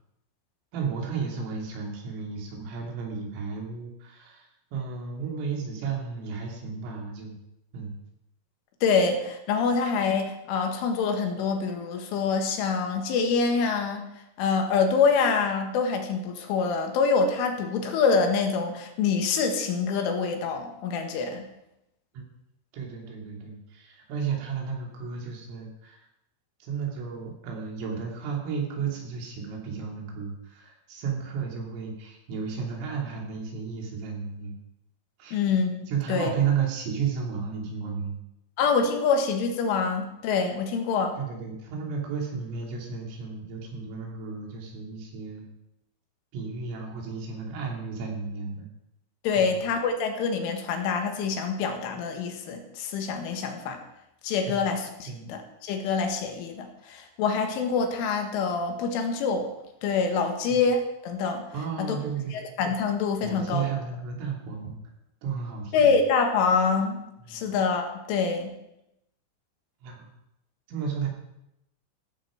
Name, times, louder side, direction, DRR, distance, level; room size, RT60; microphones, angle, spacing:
voice 1, 0.7-7.4 7.7-8.0 22.2-22.3 22.7-26.1 26.6-34.6 35.2-35.4 35.9-38.1 41.2-45.4 46.3-48.7 49.4-49.6 54.5-54.8 55.1-55.3 60.5-60.6 61.5-62.3 63.2-64.8 65.2-66.0 67.3-67.5 69.8-70.1 70.7-71.1, right 6 dB, 75° right, 1 dB, 5.5 m, -33 dB
voice 2, 8.8-14.0 14.4-21.5 35.3-36.3 38.6-41.2 49.2-53.8 54.2-59.5 59.8-61.5 61.8-62.0 62.3-63.7 65.7-67.0 67.3-68.5, left 5 dB, 75° left, 5 dB, 4.0 m, -26 dB
15.0 x 14.0 x 5.1 m, 0.84 s
omnidirectional pair, 6.0 m